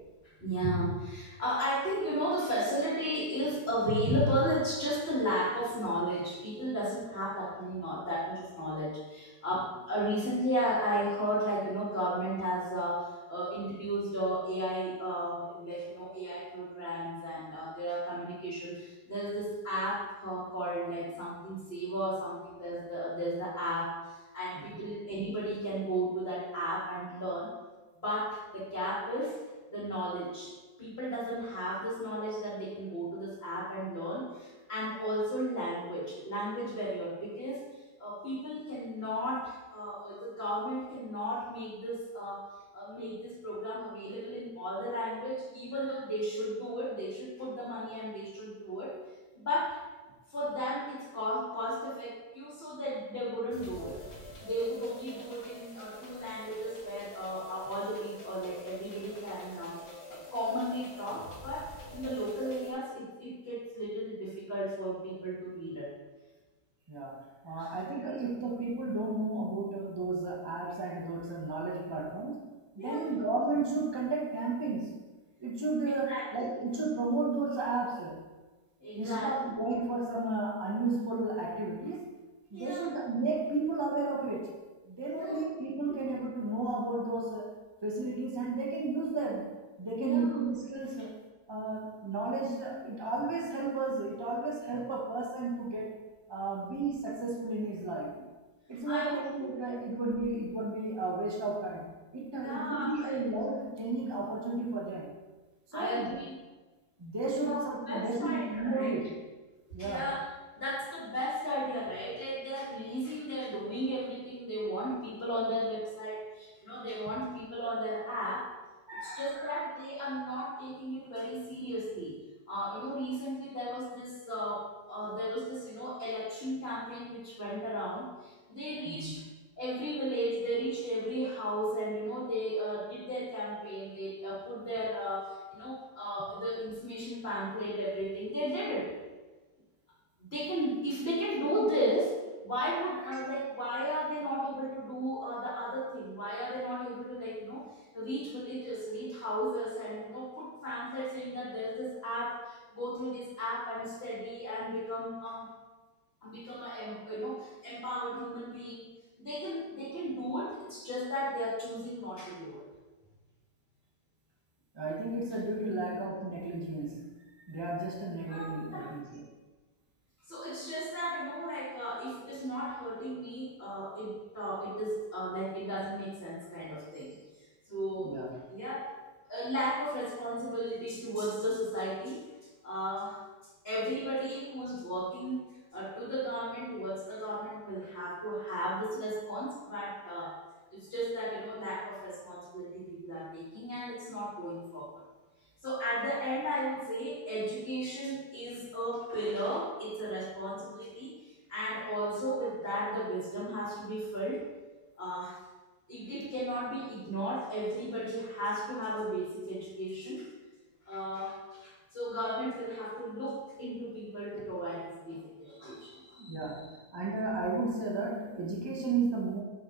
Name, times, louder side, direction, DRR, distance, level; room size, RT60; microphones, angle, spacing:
voice 1, 0.2-27.5 27.9-29.4 29.7-37.7 38.0-49.0 49.3-49.8 50.3-54.0 54.4-59.8 60.1-65.9 67.6-67.7 68.0-68.1 72.8-73.1 75.9-76.3 78.8-79.4 82.5-83.0 85.1-85.4 90.0-90.3 98.7-99.6 102.4-103.2 105.7-106.3 107.4-109.0 109.8-110.3 110.5-118.5 119.0-122.2 122.5-129.2 129.6-138.9 140.2-147.7 147.9-155.5 156.2-158.9 159.2-162.6 168.3-168.9 170.3-177.2 177.7-178.2 178.5-178.9 179.3-182.2 182.6-183.2 183.6-185.4 185.7-190.4 190.7-195.0 195.6-204.5 205.0-205.4 205.9-210.3 210.8-216.8, equal, 35° left, -7 dB, 2.6 m, -35 dB
sound 1, 53.5-62.7, left 1 dB, 55° left, 2.0 m, -48 dB
voice 2, 66.9-75.0 75.4-78.2 78.9-82.0 82.5-84.6 84.9-87.5 87.8-91.1 91.5-95.9 96.3-98.1 98.7-105.1 105.7-106.1 107.0-109.2 109.7-110.1 118.9-119.6 128.8-129.2 164.7-167.1 167.4-169.2 178.0-178.3 216.2-219.4, right 3 dB, 15° right, -2 dB, 1.0 m, -33 dB
6.0 x 6.0 x 3.9 m, 1.2 s
omnidirectional pair, 1.9 m